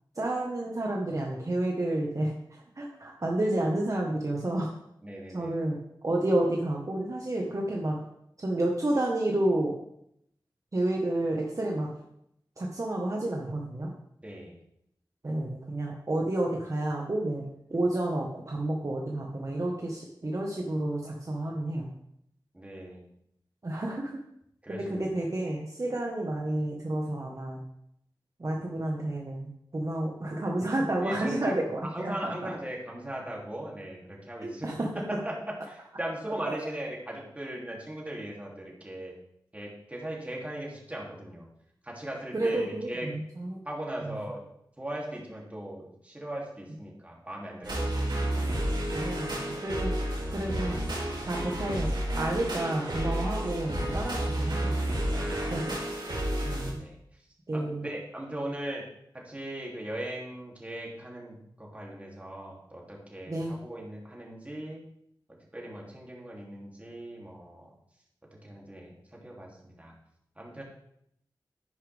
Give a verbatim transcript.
짜는 사람들이 아니고 계획을 이제 만들지 않는 사람들이어서 네네네. 저는 어디 어디 가고 사실 그렇게 막 저는 몇 초 단위로 계획을 엑셀에 막 작성하고 하진 않거든요. 네. 네, 그냥 어디 어디 가야 하고 뭐 오전 없고 밥 먹고 어디 가고 막 이렇게 시, 이런 식으로 작성을 하긴 해요. 네. 근데 그게 그러시군요. 되게 시간이 많이 들어서 아마 와이프분한테 고마워 감사하다고 네, 항, 하셔야 될 것 같아요. 항상, 항상 이제 감사하다고, 네, 그렇게 하고 있습니다. 참 수고 많으시네요. 이렇게 가족들이나 친구들 위해서 또 이렇게 계획, 그 사실 계획하는 게 쉽지 않거든요. 같이 갔을 그래도 때 그게 진짜 계획하고 음, 나서 좋아할 수도 있지만 또 싫어할 수도 있으니까 마음에 안 들어할 수도 있으니까. 아닙니다. 그래도 그래도 다 그렇게 아니까 고마워하고 따라주고 네. 음, 네. 아, 네. 네. 아무튼 오늘 같이 그 여행 계획하는 것 관련해서 또 어떻게 네. 하고 있는, 하는지, 뭐 특별히 뭐 챙기는 건 있는지, 뭐 어떻게 하는지 살펴봤습니다. 아무튼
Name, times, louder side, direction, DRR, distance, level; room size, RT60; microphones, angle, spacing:
voice 1, 0.2-2.3 2.8-4.7 5.3-8.0 8.4-9.7 10.7-11.9 12.6-13.9 15.2-17.4 17.7-21.9 23.6-24.1 24.7-27.6 28.4-32.5 34.4-35.0 36.5-36.6 42.3-43.6 44.0-44.3 48.9-49.9 50.3-50.8 51.2-54.8 55.4-55.8 56.4-56.8 57.5-57.8 63.3-63.5, right 1 dB, 45° right, -1 dB, 1.4 m, -30 dB
voice 2, 5.0-5.6 14.2-14.6 22.5-23.1 24.6-25.1 31.0-31.6 31.8-39.1 39.5-41.5 41.8-43.1 43.6-44.4 44.8-47.8 48.1-48.5 49.2-49.3 55.1-55.7 56.3-56.9 57.5-58.9 59.1-64.8 65.5-67.7 68.4-68.9 69.2-69.9 70.4-70.6, right 1 dB, 15° right, -3 dB, 3.0 m, -39 dB
sound 1, 47.6-56.7, right 1 dB, 70° right, 2.9 m, -31 dB
10.5 x 10.0 x 3.5 m, 0.74 s
wide cardioid pair, 80°, 8 cm